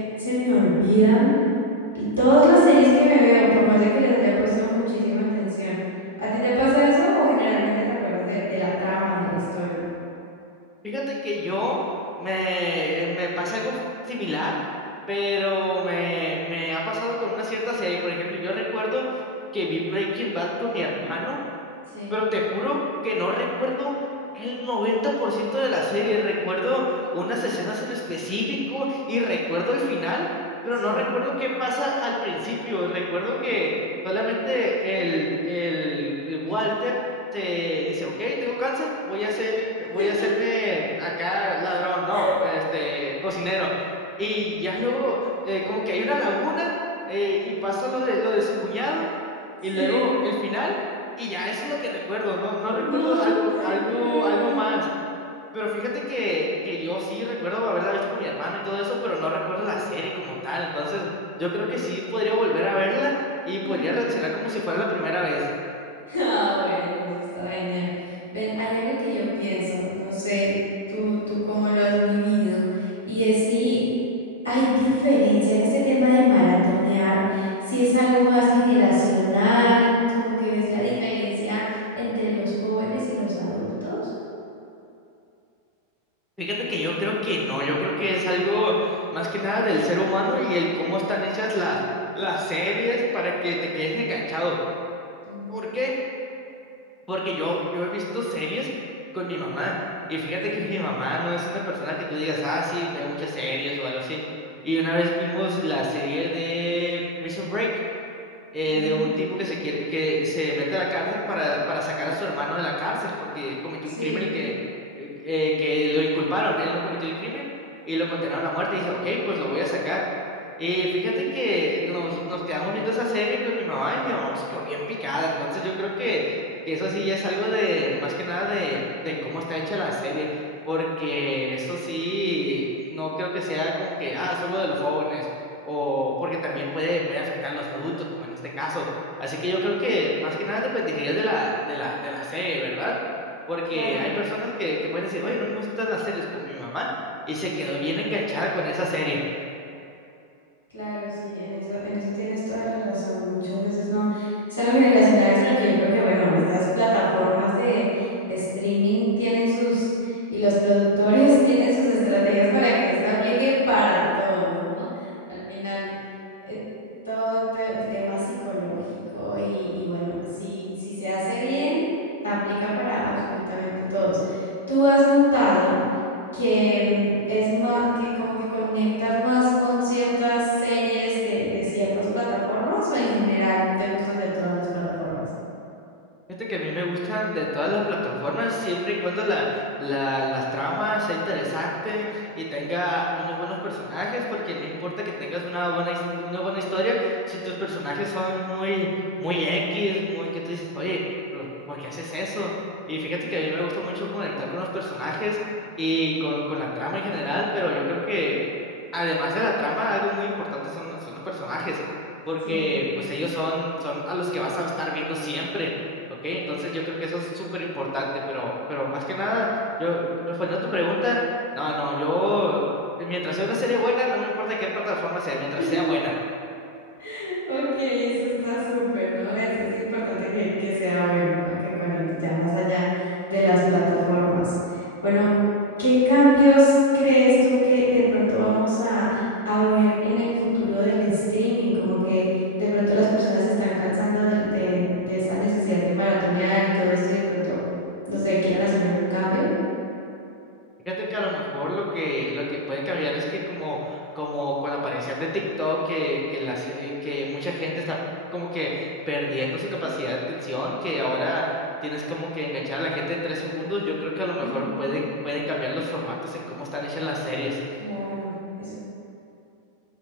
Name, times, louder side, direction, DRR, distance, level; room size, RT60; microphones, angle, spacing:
voice 1, 0.2-1.3 1.9-5.8 6.2-9.8 21.9-22.1 30.8-31.0 40.0-40.2 42.1-42.3 49.7-50.0 52.8-54.6 63.6-63.8 66.1-70.5 70.9-73.8 74.4-84.0 95.2-95.6 100.5-100.7 108.7-109.1 114.0-114.3 143.7-144.2 150.7-165.9 166.5-166.6 167.0-168.2 168.4-168.8 169.1-171.9 172.2-175.8 176.3-185.2 212.4-212.8 225.6-225.8 227.0-235.3 235.8-247.6 248.1-249.4 264.4-264.6 267.8-268.8, equal, 80° left, -10 dB, 1.0 m, -22 dB
voice 2, 10.8-14.6 15.1-19.2 19.5-21.4 22.1-24.1 24.3-30.3 30.6-33.7 34.0-37.0 37.3-43.9 44.2-46.7 47.1-49.1 49.6-50.8 51.2-54.9 55.5-61.1 61.4-63.1 63.5-65.5 86.4-91.8 92.1-94.6 95.5-95.9 97.1-98.7 99.1-99.7 100.1-104.2 104.6-107.7 108.5-114.5 115.0-117.4 117.9-120.0 120.6-135.3 135.7-138.8 139.2-143.0 143.5-146.9 147.3-149.2 186.4-198.9 199.2-201.0 201.3-202.5 202.9-205.4 205.8-208.4 208.9-211.8 212.3-215.7 216.1-219.5 219.8-222.7 223.0-226.1 250.9-258.0 258.3-267.6, left 1 dB, 5° left, -6 dB, 0.4 m, -26 dB
2.8 x 2.6 x 2.9 m, 2.6 s
figure-of-eight pair, 90°, 0 cm